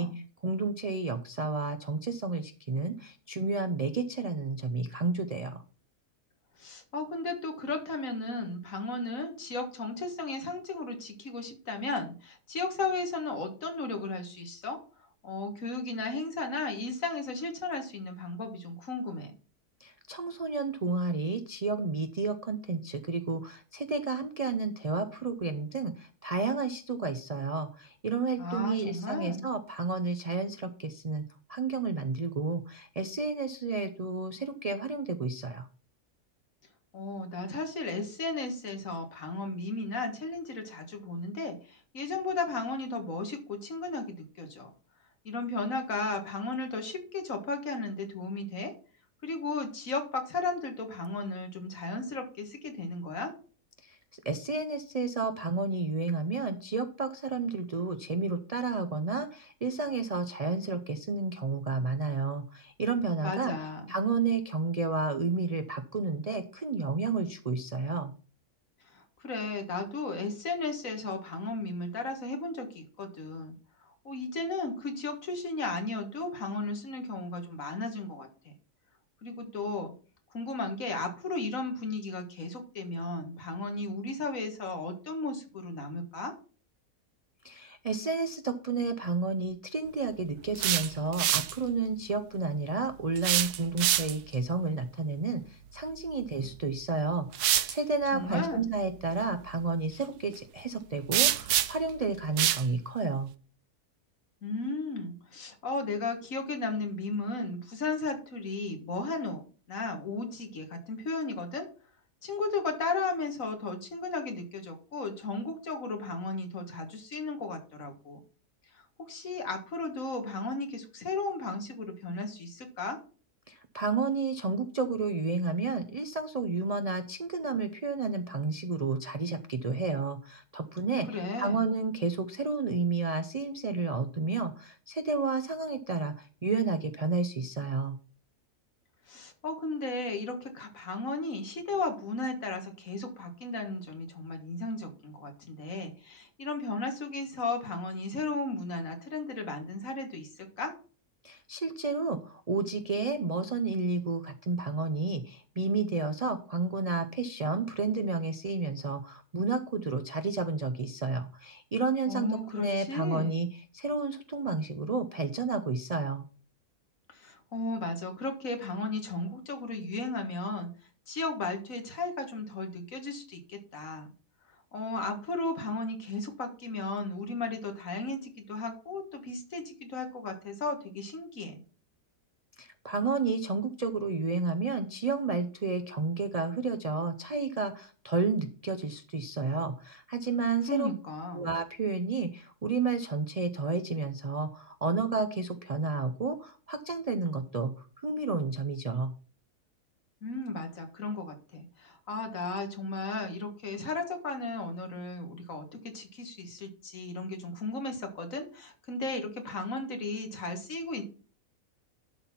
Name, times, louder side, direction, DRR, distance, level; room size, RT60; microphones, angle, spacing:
voice 1, 0.0-5.6 19.8-35.7 53.8-63.5 63.9-68.1 87.4-103.3 123.5-138.0 151.2-166.3 182.6-190.9 191.3-199.1, right 4 dB, 60° right, 8 dB, 0.3 m, -31 dB
voice 2, 6.6-14.8 15.2-19.3 28.4-29.5 36.9-44.7 45.3-48.7 49.2-53.3 63.2-63.8 68.9-73.6 74.1-78.5 79.2-79.9 80.3-86.3 98.1-98.7 104.4-109.4 109.7-111.7 112.2-118.2 118.7-123.0 131.1-131.7 139.1-150.7 162.1-163.5 167.1-170.7 171.1-174.1 174.7-181.6 190.7-191.5 200.2-211.0, left 3 dB, 60° left, 5 dB, 1.9 m, -35 dB
sound 1, 90.4-91.6 93.2-94.3 96.4-96.5 97.3-97.8 101.1-101.9 102.4-102.7, right 12 dB, 90° right, 1.2 m, -26 dB
11.5 x 4.1 x 5.7 m, 0.39 s
omnidirectional pair, 1.6 m